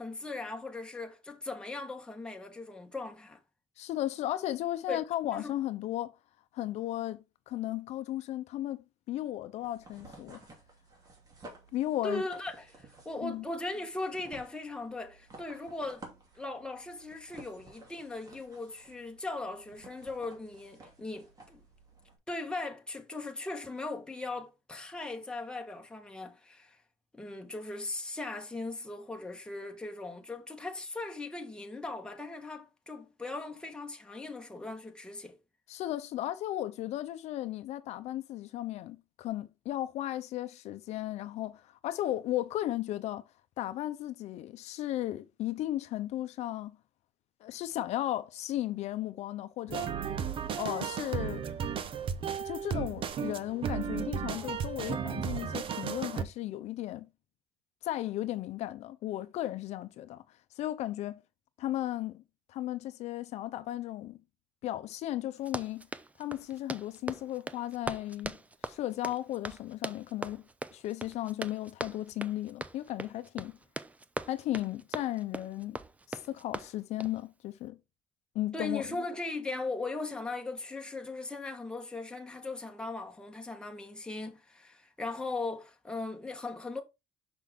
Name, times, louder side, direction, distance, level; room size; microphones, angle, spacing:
voice 1, 0.0-3.4 4.9-5.0 5.3-5.5 12.0-16.0 16.3-21.6 22.3-26.8 27.1-35.4 78.5-86.8, left 2 dB, 5° left, 1.3 m, -39 dB
voice 2, 3.8-6.1 6.5-7.2 7.5-10.4 11.7-12.2 13.2-13.4 35.7-43.2 43.6-46.8 47.4-49.9 50.6-51.5 52.4-57.1 57.8-60.2 60.6-61.2 61.6-62.2 62.5-64.2 64.6-65.9 66.2-68.4 68.6-70.4 70.7-73.5 74.3-75.8 76.1-77.8 78.3-78.9, left 14 dB, 70° left, 0.7 m, -35 dB
sound 1, 9.6-22.2, right 2 dB, 30° right, 2.8 m, -54 dB
sound 2, 49.7-56.2, right 7 dB, 50° right, 0.9 m, -34 dB
Run, 65.4-77.2, right 2 dB, 10° right, 0.5 m, -41 dB
6.0 x 5.9 x 3.6 m
cardioid pair, 125°, 12 cm